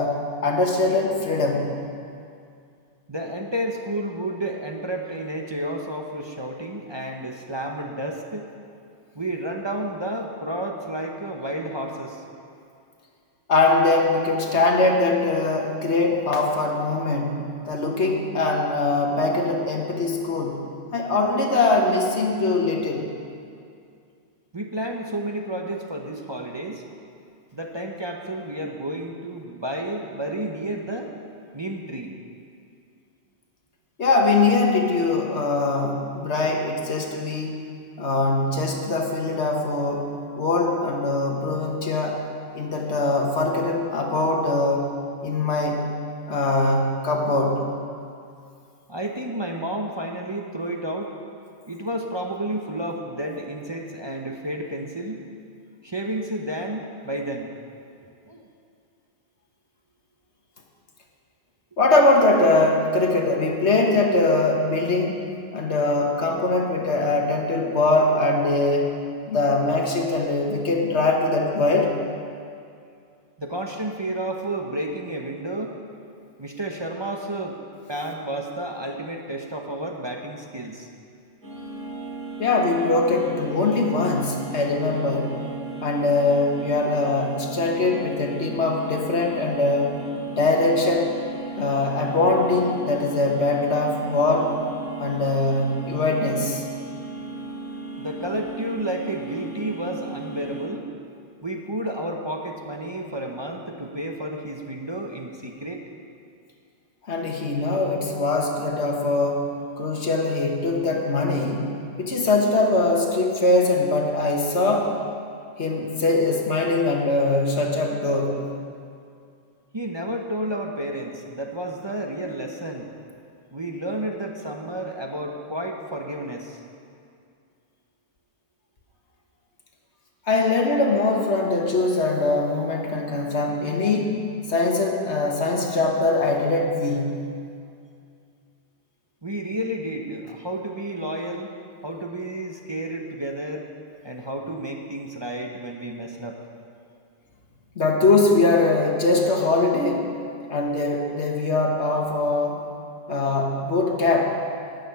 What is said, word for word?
understated freedom. The entire school would erupt in a chaos of shouting and slammed desk. We run down the prods like wild horses. And then we can stand at that uh, great of our moment, the looking and uh, back at the empathy school. I already the missing too little. We planned so many projects for these holidays. The time capsule we are going to buy bury near the neem tree. Yeah, we near did you, uh, bright, it's just me, uh, just the field of uh, old and uh, provincia in that uh, forgotten about uh, in my uh, cupboard. I think my mom finally threw it out. It was probably full of dead insects and fade pencil shavings then by then. What about that uh, cricket? We played that uh, building and uh, component with a dental ball and uh, the magic and uh, wicket drive to that wide. The constant fear of uh, breaking a window, mister Sharma's uh, pan was the ultimate test of our batting skills. Yeah, we broke it only once, I remember. And uh, we are uh, started with a team of different and uh, direction, uh, abounding that is a battle of war and uh, uniqueness. The collective, like a guilty, was unbearable. We put our pockets money for a month to pay for his window in secret. And he know it was that of uh, crucial. He took that money, which is such a uh, strip face, and but I saw him say, smiling and uh, such a door. He never told our parents. That was the real lesson. We learned that summer about quiet forgiveness. I learned more from the choose and uh, movement can come from any science uh, science chapter I didn't read. We really did how to be loyal, how to be scared together, and how to make things right when we messed up. That those we are uh, just a holiday and they, they we are of uh, uh, boot camp.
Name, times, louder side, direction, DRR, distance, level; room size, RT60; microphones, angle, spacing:
voice 1, 0.0-1.7 13.5-20.6 20.9-23.1 34.0-37.7 38.0-42.2 42.5-44.9 45.2-45.8 46.3-47.6 61.8-68.9 69.3-71.9 82.4-85.4 85.8-90.0 90.3-91.1 91.6-94.5 95.0-96.6 107.1-109.5 109.8-111.7 112.0-115.0 115.6-118.4 130.3-134.2 134.5-137.2 147.7-150.1 150.5-152.6 153.1-154.4, left 2 dB, 80° left, 1 dB, 1.7 m, -22 dB
voice 2, 3.1-8.5 9.1-12.2 24.5-26.8 27.5-31.1 31.5-32.1 48.9-51.2 51.7-55.3 55.8-57.5 58.3-58.5 73.4-75.8 76.4-77.6 77.9-80.9 98.0-100.9 101.4-105.9 119.7-122.9 123.5-126.6 139.2-141.6 141.8-143.6 144.0-146.4, right 1 dB, 25° right, 1 dB, 0.8 m, -31 dB
sound 1, 81.4-100.7, right 3 dB, 80° right, 2.4 m, -35 dB
12.5 x 6.6 x 9.3 m, 2.4 s
omnidirectional pair, 1.1 m